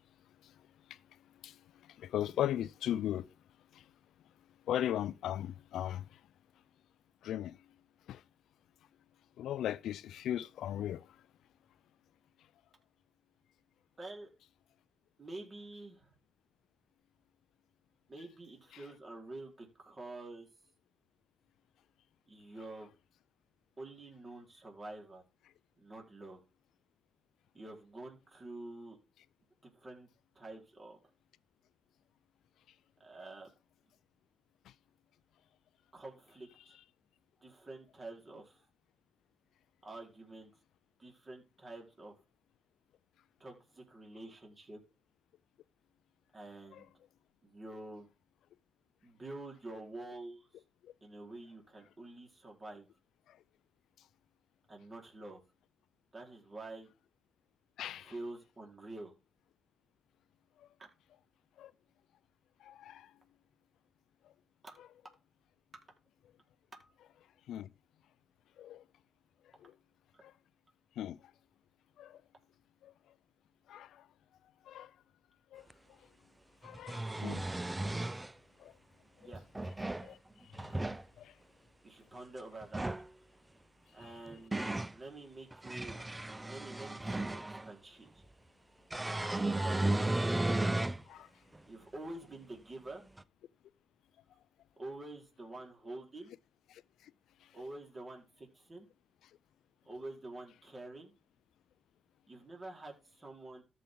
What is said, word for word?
Because what if it's too good? What if I'm I'm um dreaming? Love like this, it feels unreal. Well, maybe maybe it feels unreal because you've only known survival, not love. You've gone through different types of uh, conflict, different types of arguments, different types of toxic relationship, and you build your walls in a way you can only survive and not love. That is why it feels unreal. Hmm. Hmm. Yeah, you should ponder over that. And let me make you, let me let me give you a spreadsheet. You've always been the giver, always the one holding, always the one fixing, always the one caring. You've never had someone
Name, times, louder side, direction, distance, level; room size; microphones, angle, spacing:
voice 1, 2.1-3.2 4.7-6.0 7.2-7.5 9.4-11.0 57.8-58.0 61.6-61.7 62.7-63.0 67.5-67.7 68.6-68.8 71.0-71.2 72.0-72.1 73.7-73.9 74.7-74.9 75.5-75.6 76.6-77.4 80.0-80.1 89.2-89.3 91.1-91.3, left 11 dB, 80° left, 0.4 m, -36 dB
voice 2, 14.0-14.3 15.2-16.1 18.1-20.5 22.3-22.9 23.8-25.2 25.8-26.4 27.5-29.0 29.6-30.1 30.3-31.0 33.0-33.5 35.9-36.8 37.4-38.6 39.8-40.5 41.0-42.1 43.4-44.8 46.3-46.9 47.4-48.1 49.0-50.5 51.0-52.9 54.7-55.4 56.1-56.9 57.8-59.1 64.6-64.8 66.7-66.9 70.1-70.2 79.2-79.4 80.7-81.0 81.8-82.8 83.9-84.5 84.9-86.0 86.4-88.1 89.3-90.1 91.6-93.0 94.8-96.3 97.5-98.9 99.8-101.1 102.3-103.6, right 2 dB, 30° right, 4.6 m, -48 dB
sound 1, 75.7-75.8 76.6-78.3 79.3-80.1 80.5-81.0 82.6-83.1 84.0-84.9 85.5-87.7 88.9-91.0 91.5-91.6 93.2-93.3, right 2 dB, 15° right, 0.6 m, -34 dB
14.0 x 6.0 x 3.9 m
cardioid pair, 75°, 0 cm